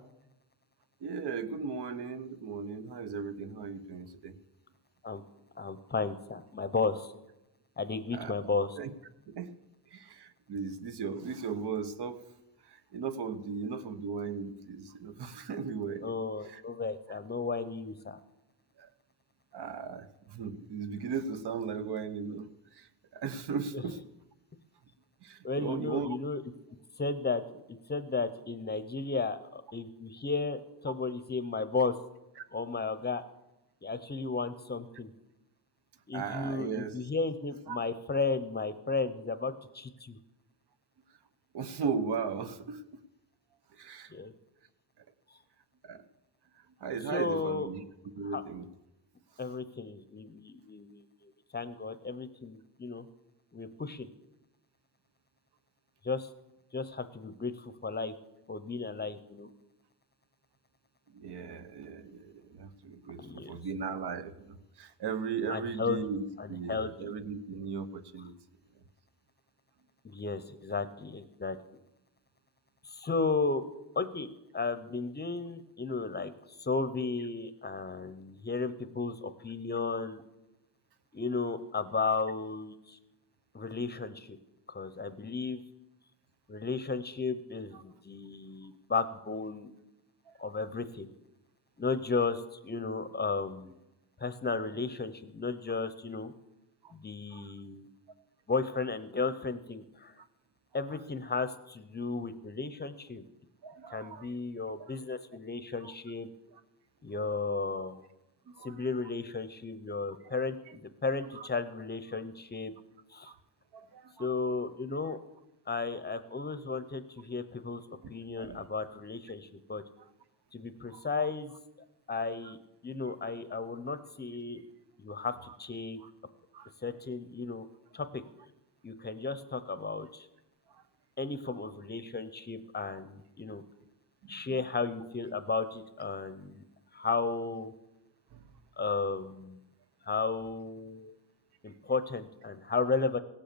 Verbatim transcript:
Yeah, good morning. Good morning. How is everything? How are you doing today? I'm I'm fine, sir. My boss. I did greet my boss. Please, this your this your boss. Stop. Enough of the enough of the whining, please. Enough of the whining. No, no vex. I'm not whining you, sir. Ah, it's beginning to sound like whining. No? Well, you you want, you know, you want, know, it, it said that it said that in Nigeria, if you hear somebody say my boss or my oga, he actually wants something. If ah, you if you yes. hear him say my friend, my friend, he's about to cheat you. Oh wow. Yeah. How is how is the family? So Everything. everything is we, we, we, we, we we thank God. Everything, you know, we're pushing. Just just have to be grateful for life, for being alive. You know. Yeah, yeah, yeah. yeah. You have to be grateful for Yes. being alive. You know? Every And every day healthy is and yeah, healthy. every day is a new opportunity. Yes, exactly, exactly. So okay, I've been doing you know like survey and hearing people's opinion, you know, about relationship because I believe relationship is the backbone of everything, not just you know um personal relationship, not just you know the boyfriend and girlfriend thing. Everything has to do with relationship. It can be your business relationship, your sibling relationship, your parent the parent to child relationship. So you know i i've always wanted to hear people's opinion about relationship, but to be precise, I you know i i will not say you have to take a, a certain you know topic. You can just talk about any form of relationship and you know share how you feel about it and how um how important and how relevant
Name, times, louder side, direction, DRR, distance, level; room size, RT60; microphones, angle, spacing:
voice 1, 1.0-4.4 8.1-8.3 8.8-8.9 9.3-9.6 9.9-12.3 12.6-16.2 16.5-16.6 18.8-18.9 19.5-24.0 25.2-26.2 36.1-37.0 37.7-37.8 41.5-42.8 43.7-44.1 45.8-46.0 46.8-47.8 48.2-48.7 61.1-68.3 87.7-87.8 90.3-90.4 96.8-96.9 97.3-97.5 103.6-104.4 104.8-104.9 105.8-105.9 108.5-108.9 110.2-110.3 111.3-111.5 113.3-113.4 113.7-114.3 118.4-118.6 120.9-121.0 126.0-126.1 126.5-126.7 130.7-130.8 132.9-133.0 134.2-134.6 138.3-138.4, right 5 dB, 70° right, 11 dB, 1.0 m, -37 dB
voice 2, 5.6-7.1 7.8-8.8 16.0-18.2 25.4-26.4 27.0-27.4 27.9-31.9 32.5-33.2 33.8-35.1 36.1-40.2 44.1-44.3 47.1-47.7 48.2-48.4 49.4-51.0 51.5-53.1 53.5-54.1 56.0-56.3 56.7-58.1 58.5-59.5 63.2-63.5 65.5-66.0 66.4-67.1 70.0-71.6 72.8-73.6 74.0-80.2 81.1-83.0 83.5-84.4 84.7-85.6 86.5-89.7 90.4-91.1 91.8-93.8 94.2-96.3 96.9-97.9 98.5-100.1 100.7-103.2 103.9-106.3 107.0-108.0 108.6-112.7 113.1-113.3 114.2-115.2 115.7-119.8 120.5-121.5 122.1-124.6 125.0-126.0 126.8-127.7 127.9-128.2 128.8-130.3 131.2-133.6 134.3-136.6 136.9-137.7 138.8-139.6 140.0-141.2 141.6-143.2, left 4 dB, 25° left, 12 dB, 0.7 m, -34 dB
17.5 x 7.9 x 6.7 m, 0.93 s
wide cardioid pair, 160°, 42 cm